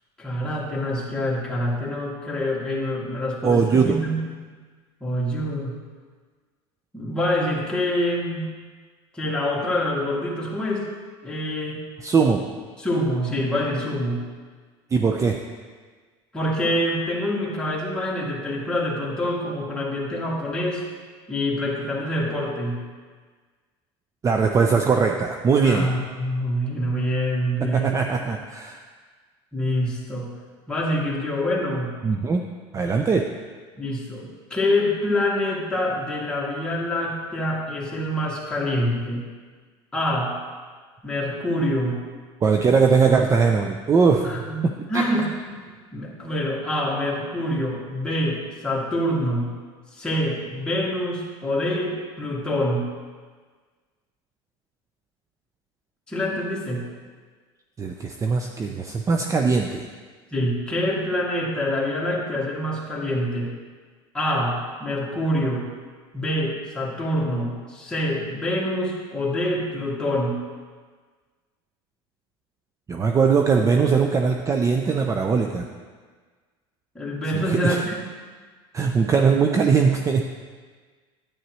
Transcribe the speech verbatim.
Karate, no, es que a ver, karate no creo, eh, no, ¿me las O puedes judo. terminar? O judo. Voy a decir que, que la otra de los gorditos, ¿cómo es? Eh, Sumo. sumo, sí, voy a decir sumo. ¿Y por qué? Porque tengo en mi cabeza imágenes de películas de pronto como con ambiente japonés y practicando ese deporte. La respuesta es correcta. Muy bien. Ah, bueno, bien, bien. Listo. Va a seguir yo. Bueno, Ujú. Adelante. listo. ¿Qué planeta de la Vía Láctea es el más caliente? A. Mercurio. Cualquiera que tenga Cartagena. Uf. Bueno, A. Mercurio. B. Saturno. C. Venus o D. Plutón. ¿Sí la entendiste? El que esté más, que esté más caliente. Sí. ¿Qué planeta de la Vía Láctea es el más caliente? A. Mercurio. B. Saturno. C. Venus o D. Plutón. Yo me acuerdo que el Venus era un canal caliente en la parabólica. El Así Venus que era que... un canal muy caliente.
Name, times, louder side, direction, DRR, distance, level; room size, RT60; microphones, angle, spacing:
voice 1, 0.2-4.4 5.0-5.7 6.9-8.5 9.1-10.9 11.2-11.9 12.8-14.2 16.3-20.8 21.3-22.8 25.6-28.3 29.5-30.3 30.7-31.9 33.8-39.3 39.9-40.3 41.0-42.0 44.2-49.5 49.9-52.8 56.1-56.8 60.3-63.5 64.1-65.7 66.1-70.4 76.9-78.1, left 1 dB, 5° left, -5 dB, 2.2 m, -26 dB
voice 2, 3.4-4.0 12.0-12.4 14.9-15.4 24.2-25.9 27.7-28.8 32.0-32.4 32.7-33.3 42.4-44.3 44.9-45.0 57.8-59.8 72.9-75.6 77.3-77.8 78.7-80.2, right 5 dB, 25° right, 4 dB, 0.5 m, -20 dB
9.9 x 8.7 x 3.1 m, 1.5 s
supercardioid pair, 105°, 13 cm